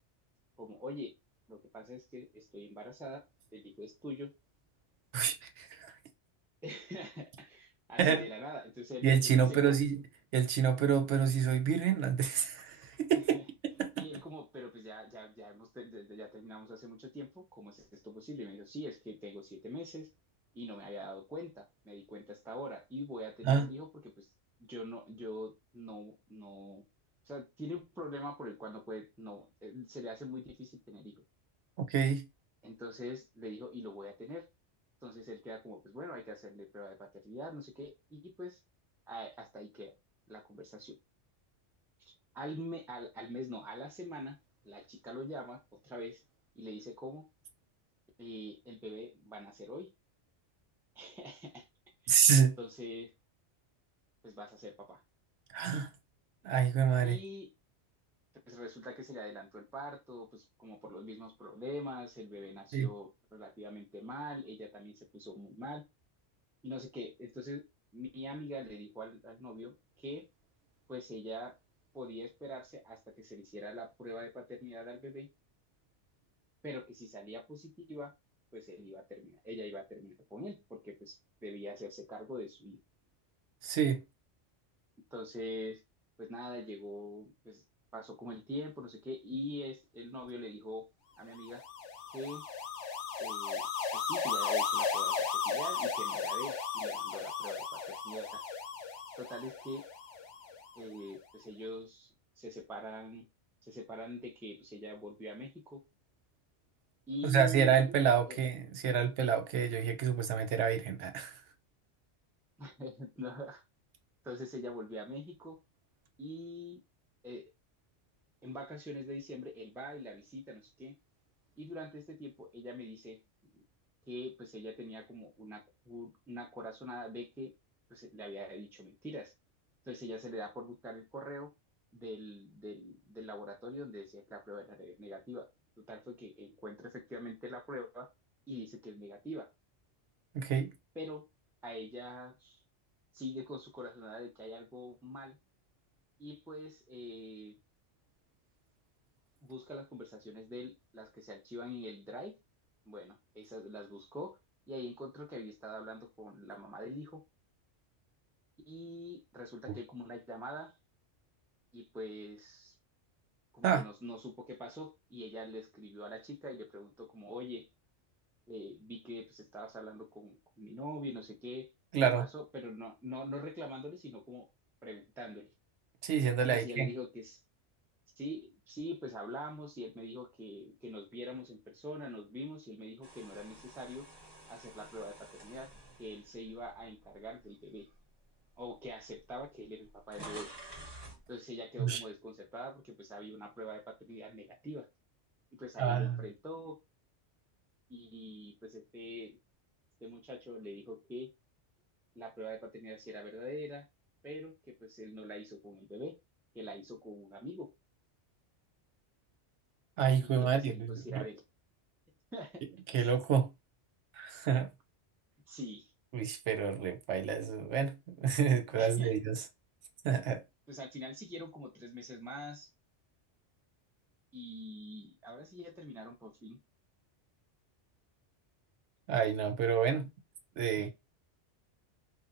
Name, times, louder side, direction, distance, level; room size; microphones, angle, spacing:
voice 1, 0.6-1.1 1.5-3.2 3.5-4.3 6.6-9.8 13.1-13.4 14.0-20.1 20.5-24.3 24.6-26.8 27.2-31.1 32.6-34.5 35.0-38.6 39.1-39.9 40.3-41.0 42.0-44.4 44.6-46.2 46.6-47.2 48.2-49.9 51.0-51.7 52.0-52.2 52.6-53.1 54.2-55.0 57.0-57.5 58.5-65.8 66.6-67.6 67.9-70.3 70.9-71.5 71.9-75.3 76.6-78.1 78.5-82.8 85.1-85.8 86.2-87.6 87.9-90.9 91.2-91.6 92.1-92.4 93.2-93.6 93.9-98.4 99.2-99.8 100.8-103.3 103.6-105.8 107.1-107.8 108.3-108.4 112.6-113.6 114.2-115.6 116.2-116.8 117.2-117.4 118.4-120.9 121.6-123.2 124.1-127.5 127.9-129.3 129.8-131.5 131.9-135.5 135.9-138.1 138.5-139.5 141.0-141.2 141.6-142.6 143.1-145.4 146.2-147.6 149.4-152.3 152.9-154.4 154.7-157.2 158.7-160.7 161.7-162.7 163.5-167.7 168.5-171.7 172.0-174.5 174.8-175.5 176.5-177.4 178.2-184.1 184.5-185.7 186.0-187.9 188.6-190.5 191.3-194.9 195.6-196.8 197.9-199.4 200.0-201.3 202.2-203.9 204.2-206.2 206.5-207.7 210.4-211.4 212.3-212.6 212.9-213.1 215.5-215.9 218.8-219.1 220.7-222.7 224.3-226.6 230.7-230.9, left 1 dB, 5° right, 0.4 m, -44 dB
voice 2, 5.1-6.0 8.0-8.2 9.0-10.0 10.3-13.4 13.8-14.0 23.4-23.7 31.8-32.2 52.1-52.6 55.5-55.9 56.4-57.2 62.7-62.9 83.6-84.0 107.2-111.4 140.3-140.7 163.6-163.8 171.9-172.3 176.0-176.9 191.8-192.0 195.8-196.2 210.0-211.3 212.9-213.5 214.2-214.7 216.1-219.4 220.0-220.4 229.1-230.1 230.6-230.9, right 7 dB, 85° right, 0.9 m, -29 dB
sound 1, 91.5-100.7, left 6 dB, 75° left, 0.9 m, -36 dB
sound 2, 183.0-187.3 187.8-188.0 188.9-189.0 189.2-191.2, right 2 dB, 25° right, 0.9 m, -51 dB
2.8 x 2.4 x 2.5 m
omnidirectional pair, 1.2 m